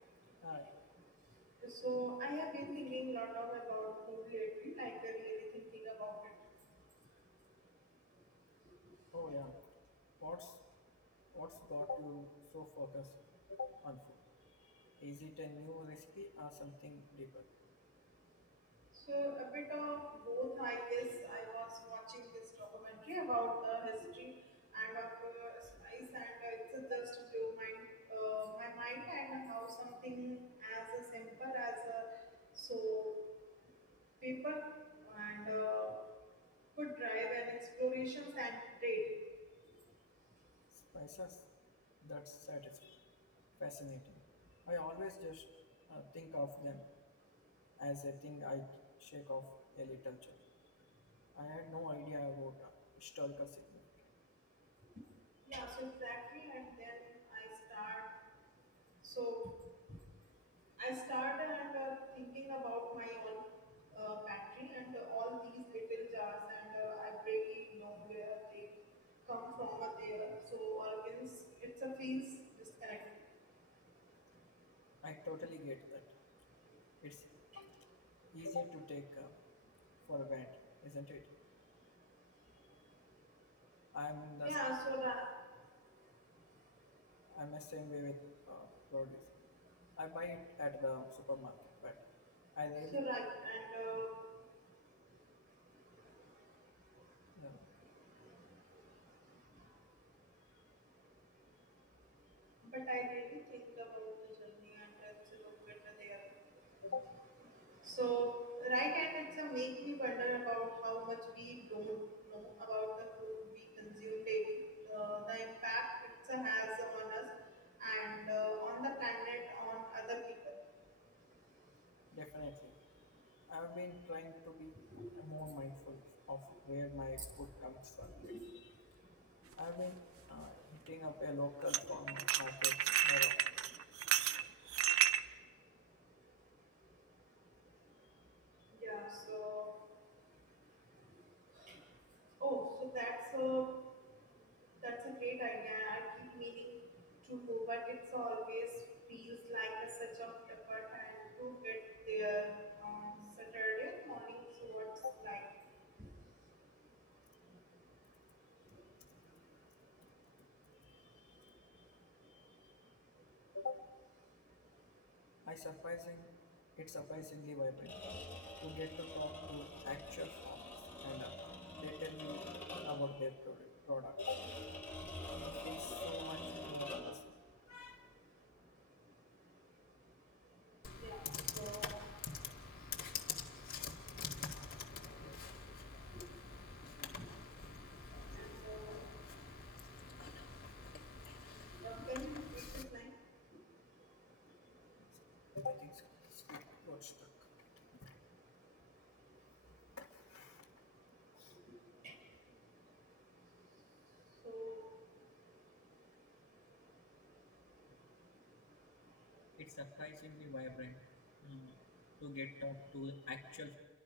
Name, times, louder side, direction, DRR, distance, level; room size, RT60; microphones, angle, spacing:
voice 1, 1.6-6.2 19.1-20.0 20.2-22.3 22.6-22.7 23.1-24.3 24.7-25.6 25.8-27.0 27.3-27.7 28.1-32.0 32.6-33.1 34.2-34.6 35.1-35.9 36.8-39.1 55.5-57.0 57.3-58.0 59.2-59.4 60.8-63.3 64.0-65.6 65.9-68.6 69.3-71.2 71.6-72.2 72.8-73.0 84.4-85.2 92.9-94.1 102.7-104.1 104.4-104.5 104.7-105.1 106.0-106.2 107.9-108.3 108.6-112.0 112.3-113.4 113.8-114.4 114.9-115.9 116.3-117.2 117.8-120.2 124.9-125.0 128.2-128.4 138.8-139.7 142.4-143.6 144.8-146.7 147.3-147.8 148.1-148.7 149.1-150.3 150.7-151.8 152.1-152.5 152.8-153.2 153.5-154.9 155.2-155.4 181.0-181.2 181.5-182.0 188.6-188.8 191.8-193.1 202.0-202.1 204.4-204.8, right 1 dB, 40° right, 2 dB, 5.9 m, -41 dB
voice 2, 9.1-9.5 10.2-10.6 11.3-12.3 12.5-13.1 13.5-14.2 14.6-17.4 20.4-20.5 26.9-27.0 40.9-41.4 42.0-43.0 43.6-44.2 44.7-45.5 45.9-46.8 47.8-48.7 49.0-49.5 49.7-50.4 51.3-53.8 75.0-76.0 77.0-77.2 77.6-77.7 78.3-79.3 80.1-80.5 80.8-81.2 82.6-82.7 83.9-84.6 87.3-88.2 88.5-89.2 90.0-91.9 92.5-93.0 97.3-97.6 99.7-99.8 106.8-107.1 122.1-122.7 123.5-124.7 125.1-128.7 129.6-130.0 130.3-132.8 133.0-133.3 155.0-155.2 160.8-161.8 162.3-162.7 163.5-163.8 165.5-166.3 166.8-167.9 168.4-170.7 171.0-171.3 171.8-174.4 175.4-177.4 177.7-178.0 195.5-197.3 198.0-198.1 200.0-200.6 201.3-201.6 209.6-211.0 211.4-211.7 212.2-213.7, left 2 dB, 75° left, -3 dB, 1.5 m, -45 dB
sound 1, 129.5-129.6 131.7-131.8 132.1-135.2, right 10 dB, 75° right, 0.7 m, -32 dB
sound 2, 167.8-173.1 174.2-177.3, left 2 dB, 10° left, 4.4 m, -47 dB
Computer keyboard, 180.8-192.8, left 5 dB, 45° left, 1.9 m, -47 dB
30.0 x 23.5 x 5.0 m, 1.5 s
head